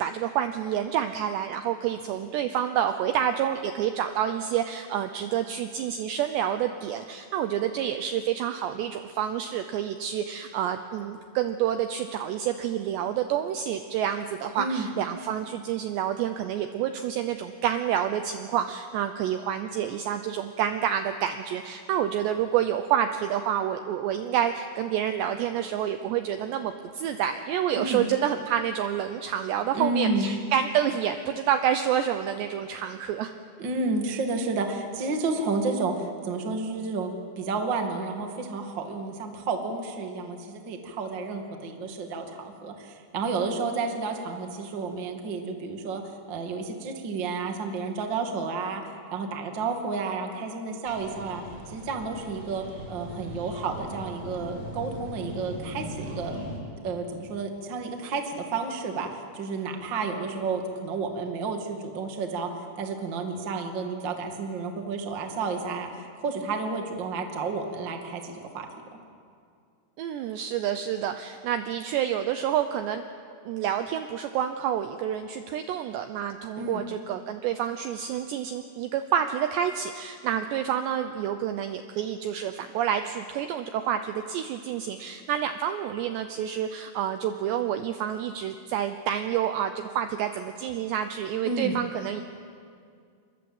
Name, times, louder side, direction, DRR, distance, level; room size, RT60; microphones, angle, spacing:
voice 1, 0.0-33.3 70.0-73.0 73.5-92.2, right 10 dB, 80° right, 8 dB, 2.6 m, -28 dB
voice 2, 14.6-14.9 27.7-28.1 29.7-30.4 33.6-46.0 46.3-48.8 49.1-51.4 51.7-56.4 56.8-62.5 62.8-68.7 76.6-76.8 91.4-91.8, right 4 dB, 50° right, 3 dB, 1.4 m, -31 dB
sound 1, 50.9-56.6, right 1 dB, 30° right, 6.9 m, -39 dB
28.0 x 23.5 x 7.9 m, 2.3 s
omnidirectional pair, 5.9 m